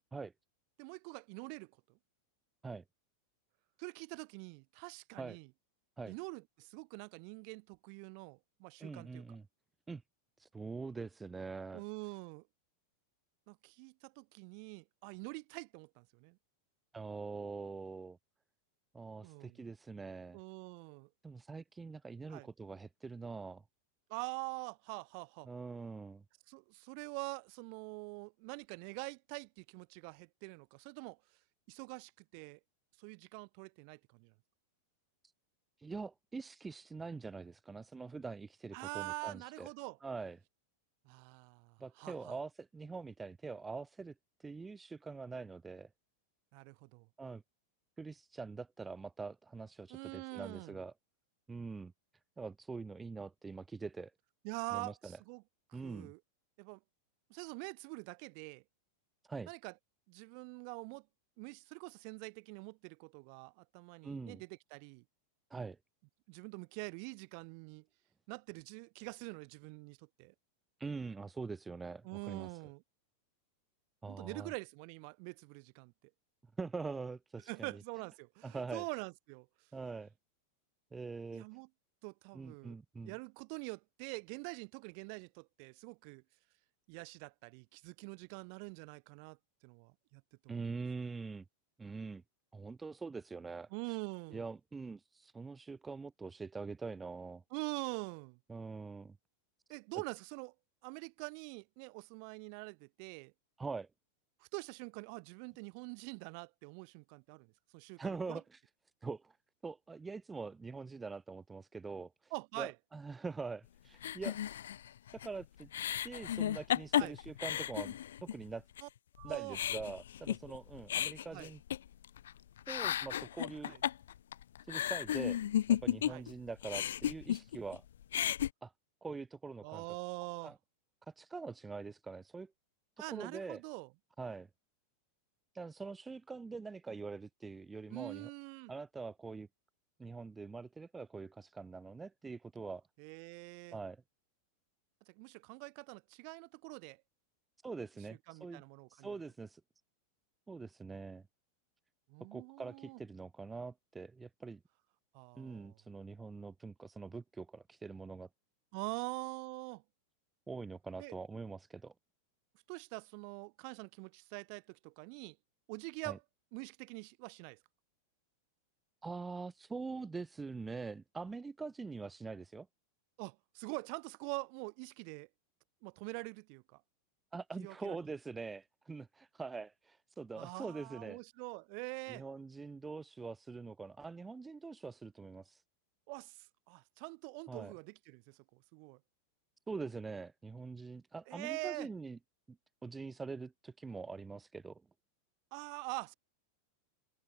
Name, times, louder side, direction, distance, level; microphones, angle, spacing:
voice 1, 0.8-2.0 3.8-5.5 6.1-9.2 11.7-12.4 13.5-16.4 19.2-19.7 20.3-21.1 22.3-22.5 24.1-25.5 26.5-31.2 31.7-32.6 33.0-34.3 38.7-40.0 41.1-42.4 46.5-47.1 49.9-50.8 54.4-55.4 55.7-56.2 56.6-56.8 57.3-58.6 59.5-59.7 60.1-61.1 61.4-65.0 66.3-67.8 68.3-70.3 72.0-72.8 74.0-75.9 77.5-79.5 81.3-81.7 82.0-82.8 83.0-86.2 86.9-89.4 89.6-90.7 93.7-94.4 97.5-98.4 99.7-100.5 100.8-103.3 104.4-108.4 112.3-112.7 117.0-117.2 118.8-118.9 119.2-119.6 121.3-121.5 123.7-123.8 126.1-126.2 129.6-130.5 133.0-133.9 137.9-138.7 143.0-143.8 145.1-147.0 148.3-149.2 152.1-153.0 155.1-155.8 158.7-159.8 161.0-161.2 162.7-165.4 165.7-166.2 166.5-167.6 173.2-175.3 175.8-176.8 177.6-178.0 180.4-182.2 186.1-189.0 191.3-191.9 195.5-196.1, right 40 dB or more, 45° right, 3.8 m, -45 dB
voice 2, 8.8-9.4 9.9-10.0 10.4-11.8 16.9-18.2 18.9-20.4 21.2-23.6 25.5-26.2 35.8-39.7 40.0-40.4 41.8-44.1 44.4-45.9 47.2-47.4 48.0-50.9 51.5-51.9 52.4-54.1 54.7-55.2 55.7-56.1 59.2-59.5 64.0-64.4 65.5-65.8 70.8-72.5 74.0-74.5 76.6-77.8 78.4-78.8 79.7-80.1 80.9-81.4 82.3-83.1 90.5-91.4 91.8-92.2 92.5-93.7 94.3-97.4 98.5-99.2 103.6-103.9 108.0-108.6 109.0-109.4 109.6-114.4 115.1-115.7 116.0-118.0 118.2-118.7 119.2-121.6 122.7-123.7 124.6-125.4 125.7-127.8 128.6-128.7 129.0-129.8 130.4-130.6 131.1-132.5 133.1-133.6 134.2-134.5 135.5-138.3 138.7-139.5 140.0-142.8 143.7-144.0 147.6-148.6 148.9-149.6 150.5-151.2 152.3-154.6 155.4-158.3 160.5-161.9 166.0-166.2 169.0-172.7 177.3-181.2 182.1-185.6 187.5-187.7 189.7-192.2 192.5-192.6 192.8-194.8, right 4 dB, 15° right, 1.0 m, -44 dB
sound 1, 114.0-118.4 118.8-118.9 119.2-122.3 122.6-126.3 126.6-127.8 128.0-128.5, left 10 dB, 60° left, 0.5 m, -34 dB
figure-of-eight pair, 90°, 0 cm